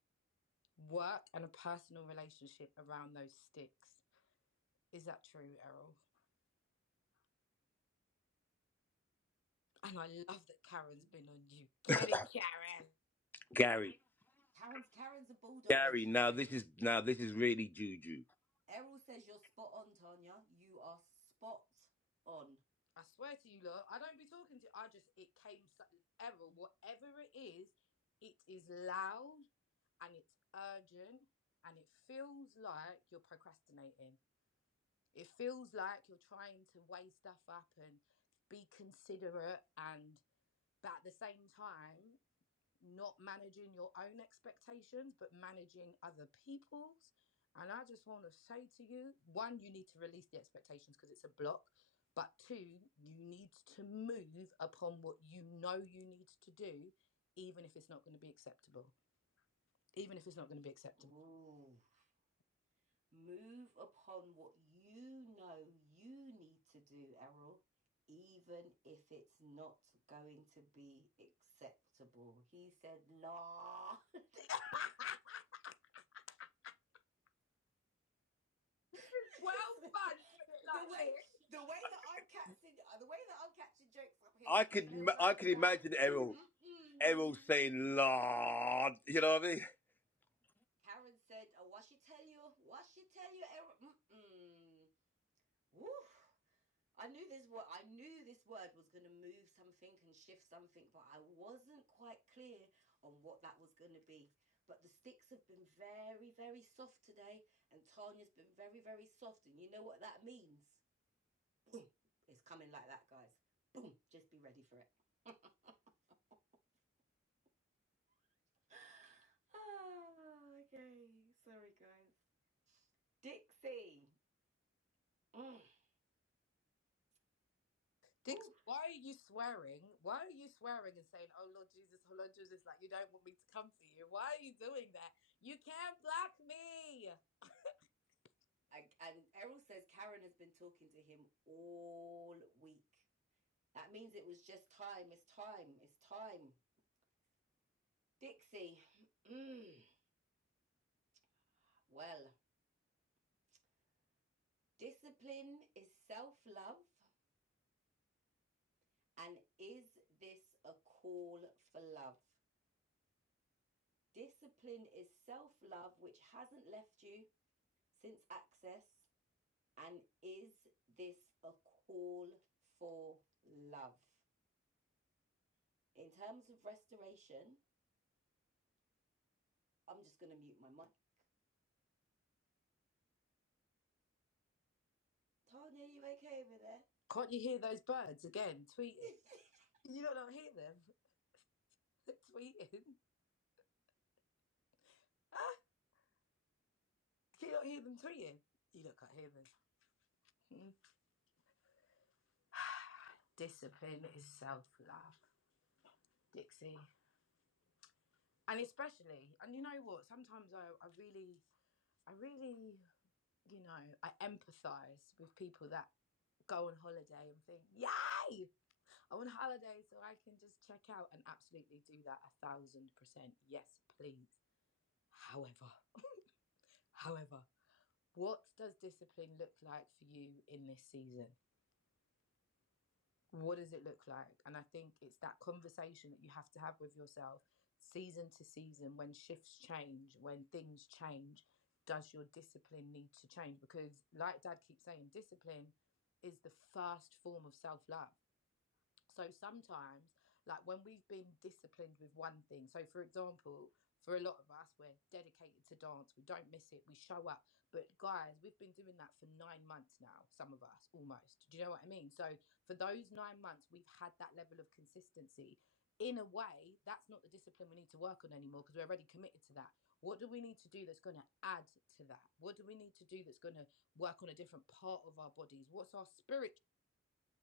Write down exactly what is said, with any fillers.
work and a personal relationship around those sticks. Is that true, Errol? And I love that Karen's been on you. Get it, Karen. Gary. Karen's Karen's a bulldog. Gary, now this is now this is really juju. Errol says you're spot on, Tanya. You are spot on. I swear to you, look, I don't be talking to you. I just, it came, Errol, whatever it is, it is loud and it's urgent and it feels like you're procrastinating. It feels like you're trying to weigh stuff up and be considerate, and but at the same time, not managing your own expectations, but managing other people's. And I just want to say to you, one, you need to release the expectations because it's a block. But two, you need to move upon what you know you need to do, even if it's not going to be acceptable. Even if it's not going to be acceptable. Ooh. Move upon what you know you need to do, Errol, even if it's not going to be acceptable. He said, la. Well done. The way, the way that I'm catching, the way that I'm catching jokes up here. I could, I could imagine Errol, Errol saying "Lord," you know what I mean? Karen said, "Oh, what she tell you? What she tell you, Errol?" Mm-mm. Woo. I knew this word. I knew this word was going to move something and shift something, but I wasn't quite clear on what that was going to be. But the sticks have been very, very soft today, and Tanya's been very, very soft. And you know what that means? Boom. It's coming like that, guys. Boom. Just be ready for it. Oh, okay. Sorry, guys. Dixie. Mm. Dix, why are you swearing? Why are you swearing and saying, "Oh Lord Jesus, oh Lord Jesus," like you don't want me to come for you? Why are you doing that? You can't block me. I, and Errol says Karen has been talking to him all week. That means it was just time. It's time. It's time. Dixie. Mm. Well, discipline is self-love. And is this a call for love? Discipline is self-love, which hasn't left you since Access. And is this a call for love? In terms of restoration, I'm just going to mute my mic. Tanya, you okay over there? Can't you hear those birds again tweeting? You don't not hear them tweeting. Huh? Can you not hear them tweeting? You don't can't hear them. Hmm. Discipline is self-love, Dixie. And especially, and you know what? Sometimes I, I really, I really, you know, I empathise with people that go on holiday and think, yay, I'm on holiday so I can just check out, and absolutely do that a thousand percent. Yes, please. However, however, what does discipline look like for you in this season? What does it look like? And I think it's that conversation that you have to have with yourself season to season, when shifts change, when things change. Does your discipline need to change? Because like Dad keeps saying, discipline is the first form of self-love. So sometimes, like when we've been disciplined with one thing, so for example, for a lot of us, we're dedicated to dance, we don't miss it, we show up. But guys, we've been doing that for nine months now, some of us, almost. Do you know what I mean? So for those nine months, we've had that level of consistency. In a way, that's not the discipline we need to work on anymore, because we're already committed to that. What do we need to do that's going to add to that? What do we need to do that's going to work on a different part of our bodies? What's our spirit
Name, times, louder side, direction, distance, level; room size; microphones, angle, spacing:
voice 1, 0.8-3.7 4.9-5.9 9.8-12.9 23.0-25.9 26.2-27.7 28.2-29.5 30.0-30.2 30.5-31.3 31.6-34.2 35.1-38.0 38.5-40.2 40.8-42.2 42.8-46.9 47.5-51.6 52.2-56.9 57.4-58.9 60.0-61.1 74.4-76.7 78.9-80.2 80.5-81.2 128.2-128.4 128.7-135.1 135.4-137.7 187.1-189.1 189.8-190.9 192.1-193.0 194.8-195.0 195.3-195.6 197.4-198.4 198.7-199.5 200.5-200.8 202.5-205.2 205.8-206.0 206.3-206.9 207.8-207.9 208.5-211.4 212.1-212.9 213.5-215.9 216.5-218.5 218.9-223.6 224.0-224.3 225.1-226.2 226.7-227.4 227.7-227.8 228.1-231.3 233.3-237.4 237.9-241.4 241.9-244.6 244.8-245.7 246.2-248.1 249.1-250.1 250.5-253.7 254.1-257.4 257.7-261.2 261.5-262.4 262.7-265.6 266.0-269.7 270.0-273.7 274.0-276.6, left 6 dB, 70° left, 0.5 m, -49 dB
voice 2, 11.9-12.2 13.5-14.0 15.7-18.2 84.5-86.3 87.0-89.7, left 2 dB, 10° left, 0.4 m, -34 dB
voice 3, 14.5-16.6 18.7-21.9 22.2-22.6 61.0-62.1 63.1-67.6 68.1-74.5 78.9-79.9 80.2-80.3 80.6-81.1 81.5-85.7 86.3-87.5 90.8-94.9 95.7-96.4 97.0-104.3 104.7-110.6 111.7-111.9 112.3-113.3 113.7-114.8 115.2-115.8 118.7-122.1 122.7-122.8 123.2-124.2 125.3-125.9 128.3-128.5 138.7-143.0 143.7-146.5 148.2-150.0 151.6-152.3 154.8-157.1 159.2-162.2 164.1-167.3 168.0-168.8 169.8-170.5 170.9-174.0 175.9-177.6 179.9-180.9 185.5-186.8 189.0-189.7, right 2 dB, 35° right, 1.5 m, -55 dB
8.0 x 3.2 x 4.5 m
head